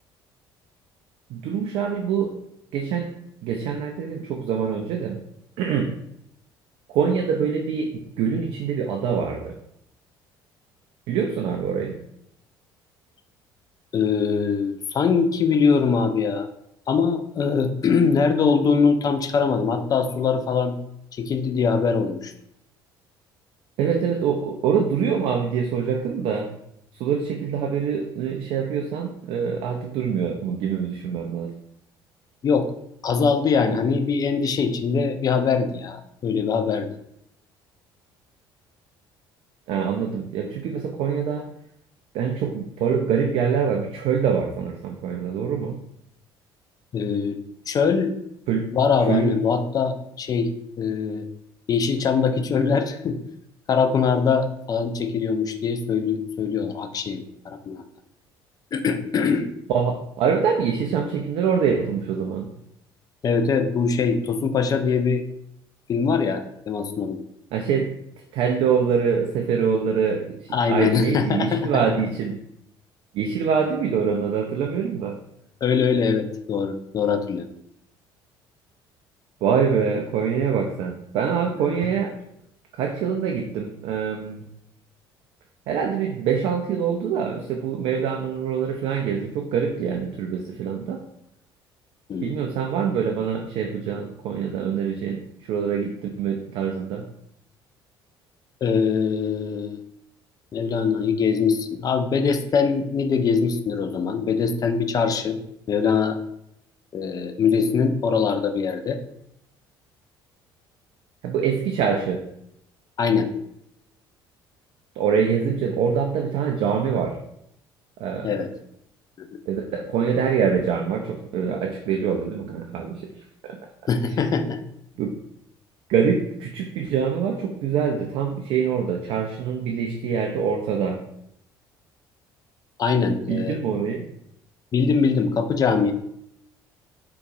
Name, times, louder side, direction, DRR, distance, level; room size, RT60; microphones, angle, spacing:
voice 1, 1.3-2.3 2.7-3.1 3.4-5.2 5.6-5.9 6.9-7.9 8.2-9.5 11.1-11.9 23.8-26.5 27.0-31.5 39.7-41.5 42.1-45.8 48.5-48.6 49.1-49.4 59.7-62.5 67.5-67.9 68.3-72.4 73.1-75.2 79.4-82.1 82.7-84.4 85.7-91.0 92.2-95.2 95.5-97.0 111.2-112.2 115.0-117.2 118.0-118.4 119.5-123.1 123.5-123.6 125.0-125.1 125.9-131.0 133.3-134.0, right 7 dB, 50° right, 1 dB, 0.4 m, -24 dB
voice 2, 13.9-16.5 16.9-20.8 21.1-22.3 32.4-32.7 33.0-36.9 46.9-47.4 47.7-48.2 48.7-51.2 51.7-53.2 53.7-57.8 58.7-59.5 63.2-65.2 65.9-67.2 70.5-71.7 75.6-77.5 92.1-92.4 98.6-99.8 100.5-105.4 105.7-106.2 106.9-109.0 113.0-113.3 118.2-118.5 119.2-119.3 123.9-124.6 132.8-133.6 134.7-135.9, left 5 dB, 30° left, 7 dB, 0.4 m, -22 dB
3.8 x 2.2 x 2.6 m, 0.75 s
figure-of-eight pair, 55°, 12 cm